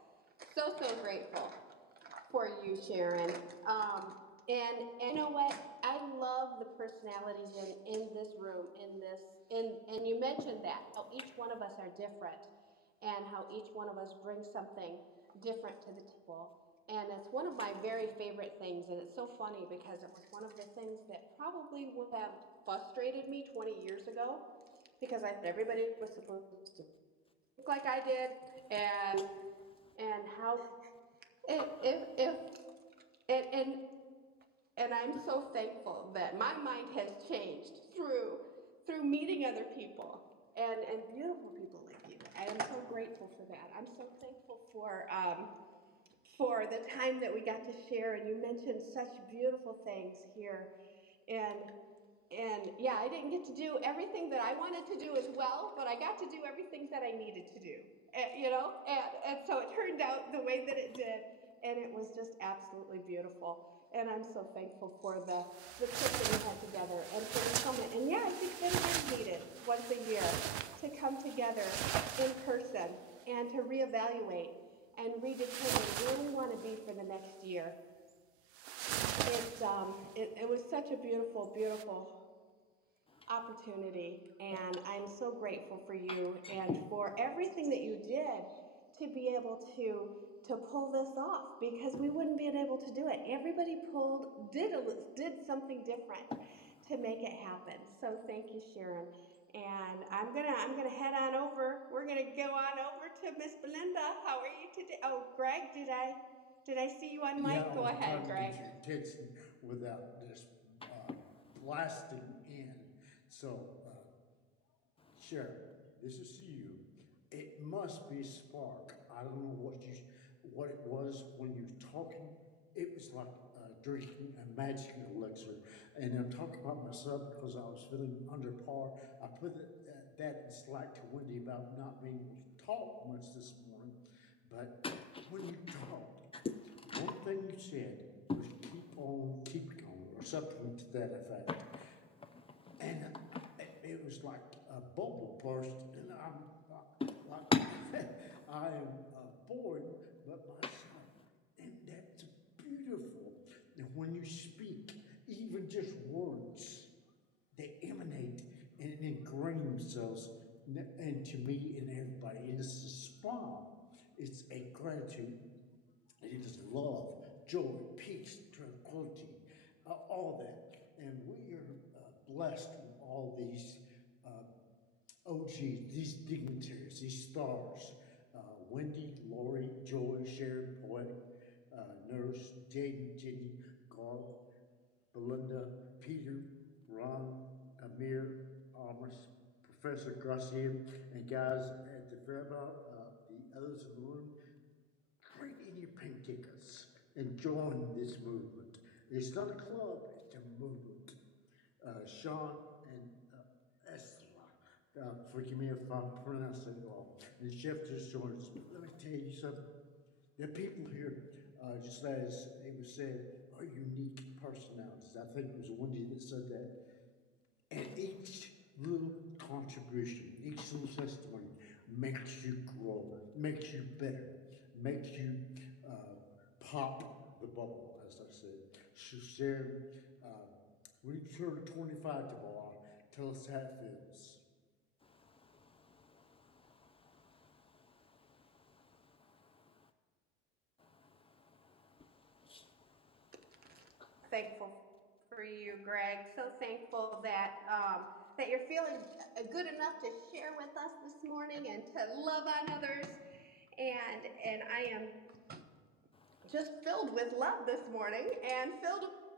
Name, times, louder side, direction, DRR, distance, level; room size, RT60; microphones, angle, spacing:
voice 1, 0.4-1.6 2.0-4.1 4.5-9.2 9.5-12.4 13.0-15.0 15.3-16.0 16.3-16.5 16.9-22.4 22.7-24.4 25.0-26.8 27.6-28.3 28.7-29.2 30.0-30.7 31.4-32.4 33.3-33.8 34.8-38.4 38.9-40.2 40.5-43.1 43.4-45.5 46.2-50.7 51.3-51.7 52.3-57.9 58.1-61.2 61.6-63.5 63.9-65.4 65.8-70.3 70.8-71.8 72.2-73.0 73.3-74.5 75.0-77.7 78.9-82.2 83.3-88.5 88.9-90.1 90.4-96.2 96.8-99.1 99.5-106.1 106.7-108.5 243.7-243.8 244.3-244.7 245.3-248.0 248.4-255.1 255.5-255.6 256.4-259.1, right 4 dB, 30° right, 6 dB, 1.2 m, -39 dB
sound 1, 65.5-72.8 75.3-76.9 78.6-79.9 81.6-81.8, right 12 dB, 75° right, 0.5 m, -39 dB
voice 2, 86.1-86.9 91.9-92.0 96.3-96.4 110.8-111.2 111.5-111.7 115.1-115.3 134.8-135.9 136.3-137.0 138.3-138.7 141.5-141.6 141.9-142.8 143.3-143.5 147.0-147.8 150.6-151.0 195.3-195.4 220.6-220.7 235.2-237.8 238.7-238.9 239.3-239.5 240.8-241.1 241.7-241.8 242.4-242.7 243.8-244.1, left 4 dB, 15° left, 8 dB, 0.5 m, -43 dB
voice 3, 107.4-111.2 111.5-114.1 115.2-115.6 116.0-116.8 117.3-118.8 119.1-122.3 122.7-123.3 123.5-134.7 135.3-136.1 136.9-138.0 138.3-138.4 138.7-141.5 142.8-143.1 143.6-144.4 144.7-146.8 147.3-147.4 147.9-150.0 150.2-151.0 151.6-152.3 152.6-156.9 157.5-160.3 160.7-163.7 163.9-165.3 166.2-174.0 174.2-174.5 175.2-181.1 181.4-184.3 185.1-185.7 186.0-186.4 186.9-187.4 187.8-188.3 188.7-189.3 189.7-194.5 195.2-196.9 197.1-201.0 201.5-203.4 203.8-209.6 210.4-213.2 213.5-214.1 214.4-216.7 217.7-227.1 227.3-230.5 231.0-234.4, left 5 dB, 65° left, 5 dB, 1.5 m, -44 dB
18.5 x 7.4 x 3.0 m, 1.5 s
hypercardioid pair, 75°, 32 cm